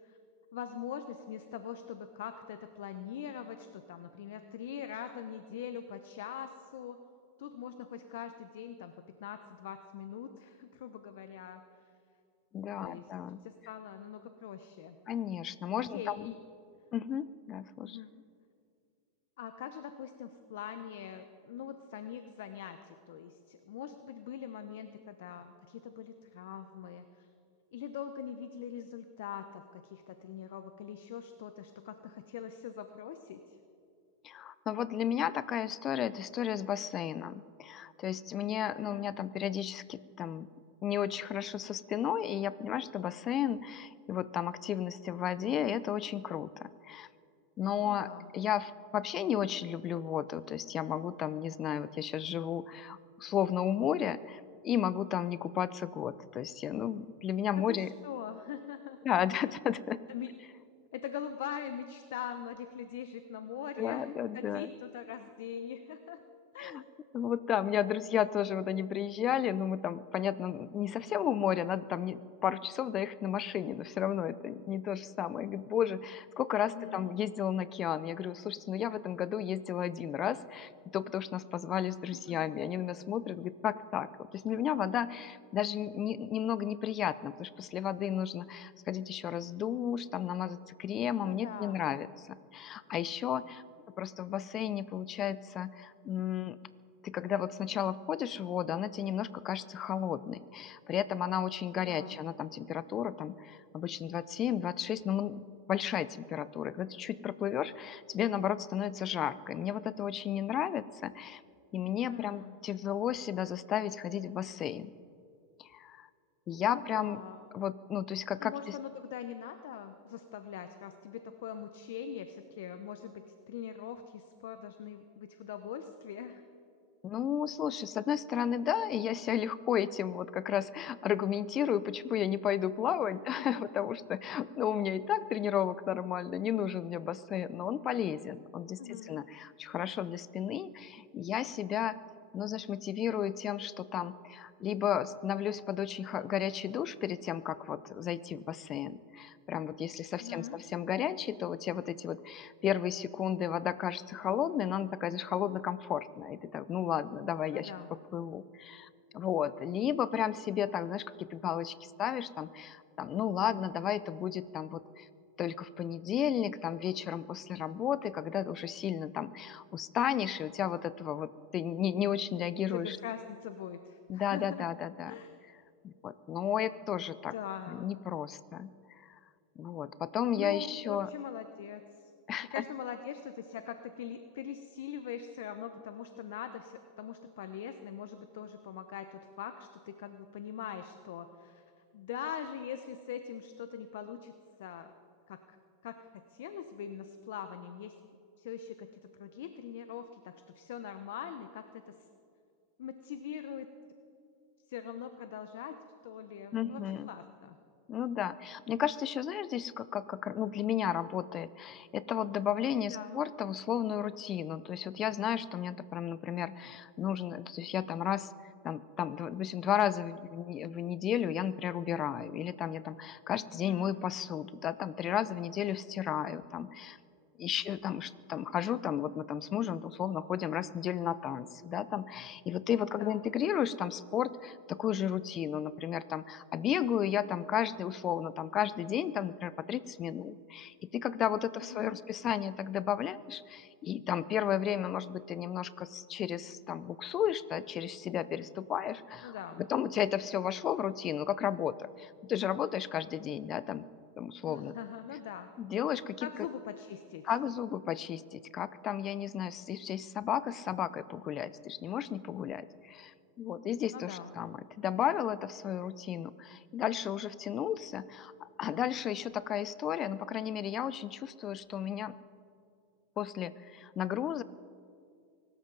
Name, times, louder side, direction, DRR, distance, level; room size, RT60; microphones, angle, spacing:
voice 1, 0.5-7.0 7.4-8.9 9.2-11.6 12.8-13.1 13.4-15.0 15.8-16.4 17.8-18.2 19.4-27.3 27.7-33.6 38.9-39.1 47.8-48.3 57.6-59.0 59.3-59.5 60.1-60.3 60.9-66.2 66.5-66.8 76.7-77.1 82.3-82.5 91.2-91.9 101.8-102.2 112.1-112.6 116.6-117.4 118.4-126.4 133.1-133.6 138.8-139.2 150.2-150.6 157.5-157.9 172.7-174.7 175.1-175.4 177.3-178.0 180.4-182.1 182.5-191.6 191.9-194.3 194.6-194.9 195.3-195.6 195.8-198.0 198.4-201.9 202.8-203.7 204.7-205.8 206.0-207.6 212.8-213.2 223.6-223.9 232.9-233.3 241.6-242.0 249.2-249.6 254.4-255.5 256.2-257.2 263.9-264.3, left 9 dB, 75° left, 10 dB, 0.8 m, -42 dB
voice 2, 12.5-13.4 15.1-16.3 16.9-18.0 34.2-40.5 40.8-47.1 47.6-57.9 59.0-60.0 63.8-64.7 66.6-66.8 67.1-93.6 94.0-96.6 97.0-111.4 111.7-114.9 115.6-116.1 116.5-117.2 117.5-118.7 127.0-142.0 142.3-157.7 158.1-158.9 159.1-165.1 165.4-173.0 174.1-175.2 175.8-177.3 177.7-178.7 179.0-179.1 179.6-181.1 182.3-182.6 206.5-207.1 207.9-218.3 218.6-227.0 227.4-253.9 254.2-254.8 255.6-256.5 257.3-272.2 273.2-274.4, left 10 dB, 35° left, 17 dB, 0.6 m, -33 dB
24.0 x 13.0 x 4.0 m, 2.3 s
hypercardioid pair, 120°, 0 cm